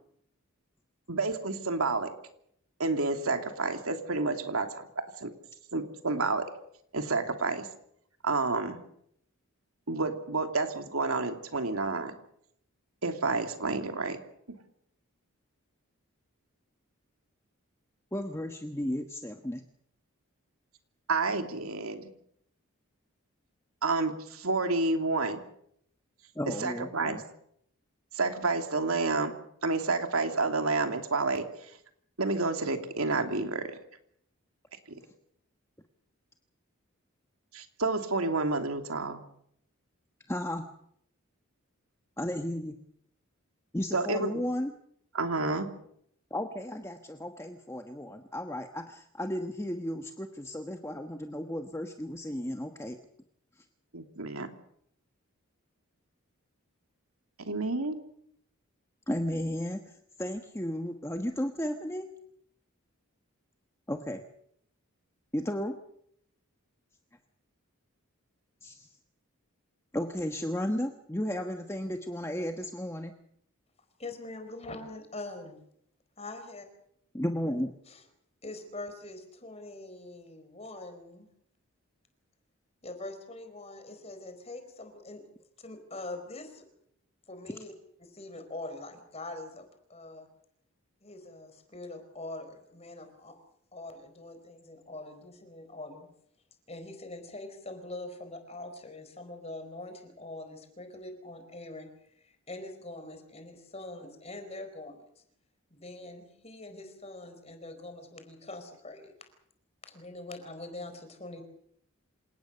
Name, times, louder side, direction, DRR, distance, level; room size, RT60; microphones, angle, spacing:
voice 1, 1.1-2.1 2.8-5.3 5.7-6.5 6.9-7.7 8.2-8.8 9.9-12.1 13.0-14.2 21.1-22.1 23.8-25.4 26.6-27.2 28.1-29.3 29.6-31.5 32.2-33.8 34.9-35.0 37.5-39.2 43.9-44.4 45.1-45.7 53.9-54.5 57.4-58.0, right 3 dB, 80° right, 7 dB, 2.9 m, -29 dB
voice 2, 18.1-19.6 26.3-27.2 40.3-40.6 42.2-42.8 43.7-44.7 46.3-53.0 59.1-62.1 63.9-64.2 65.3-65.8 68.6-68.9 69.9-73.1 77.1-77.7, equal, 10° left, 5 dB, 1.2 m, -34 dB
voice 3, 74.0-75.6 76.2-76.7 77.5-77.6 77.9-78.0 78.4-81.3 82.8-85.2 85.6-86.7 87.3-87.7 88.0-90.3 91.0-93.4 93.7-96.1 96.7-101.9 102.2-105.1 105.7-109.1 109.8-111.4, left 2 dB, 30° left, 8 dB, 4.5 m, -43 dB
27.0 x 18.5 x 6.9 m, 0.70 s
head